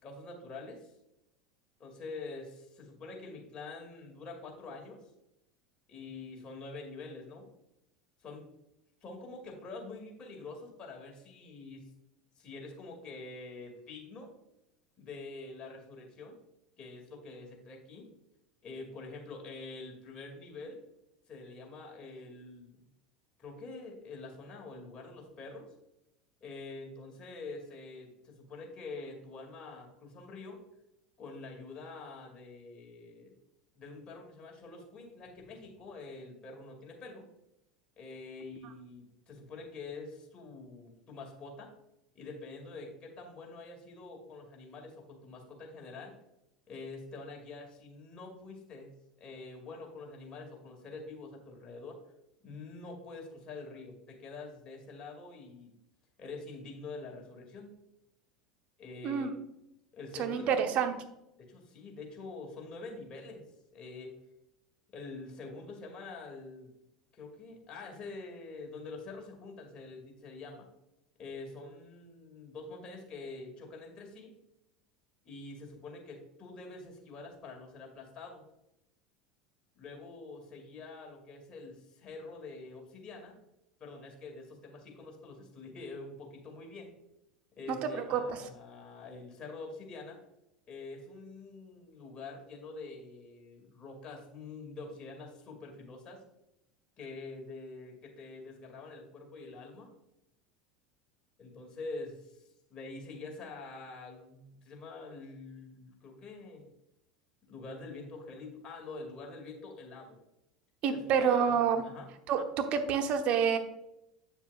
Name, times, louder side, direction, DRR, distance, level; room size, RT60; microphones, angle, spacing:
voice 1, 0.0-0.9 1.8-5.0 5.9-7.5 8.2-8.4 9.0-11.9 12.4-14.3 15.0-16.4 16.8-18.1 18.6-20.8 21.3-22.8 23.4-25.7 26.4-30.6 31.2-33.3 33.8-37.2 38.0-41.7 42.1-46.1 46.7-52.0 52.4-55.7 56.2-57.7 58.8-59.3 59.9-60.8 61.5-63.5 63.7-64.1 64.9-66.7 67.1-70.7 71.2-74.3 75.2-78.4 79.8-83.4 83.8-86.9 87.5-90.2 90.7-96.2 97.0-99.9 101.4-106.7 107.5-110.2 110.9-112.1, left 3 dB, 35° left, 1 dB, 2.4 m, -46 dB
voice 2, 60.2-60.9 87.7-88.4 110.8-111.8 112.3-113.6, right 7 dB, 50° right, 7 dB, 1.0 m, -28 dB
8.6 x 7.1 x 2.4 m, 0.85 s
hypercardioid pair, 80°, 3 cm